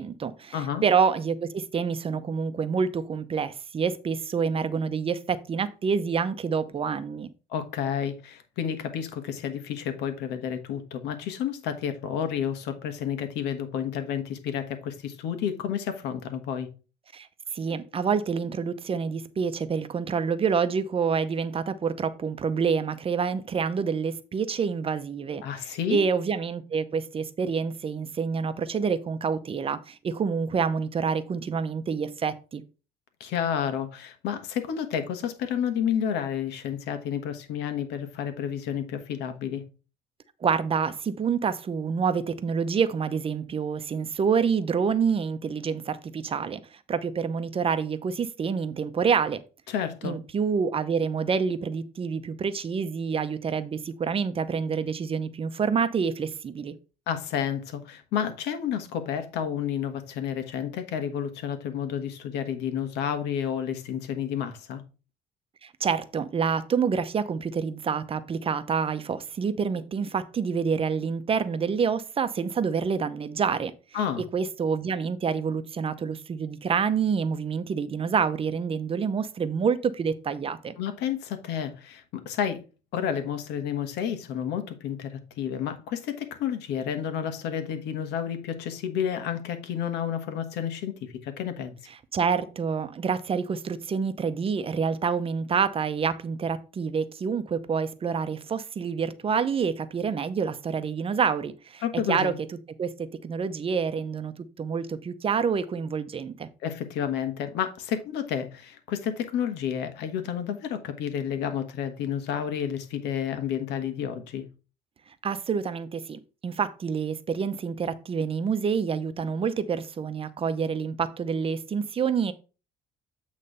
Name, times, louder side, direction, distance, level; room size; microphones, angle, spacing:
voice 1, 0.0-7.3 17.1-32.6 40.4-46.6 46.9-49.4 50.0-56.8 65.6-73.7 74.3-80.7 92.1-101.8 102.1-102.3 102.8-106.5 115.2-122.3, right 6 dB, 35° right, 0.7 m, -27 dB
voice 2, 0.5-0.8 7.5-16.7 25.4-26.1 33.2-39.6 49.7-50.2 57.1-64.8 73.9-74.2 80.8-82.6 82.9-91.8 101.8-102.3 106.6-114.4, left 8 dB, 85° left, 1.3 m, -30 dB
8.4 x 3.2 x 5.3 m
cardioid pair, 110°, 17 cm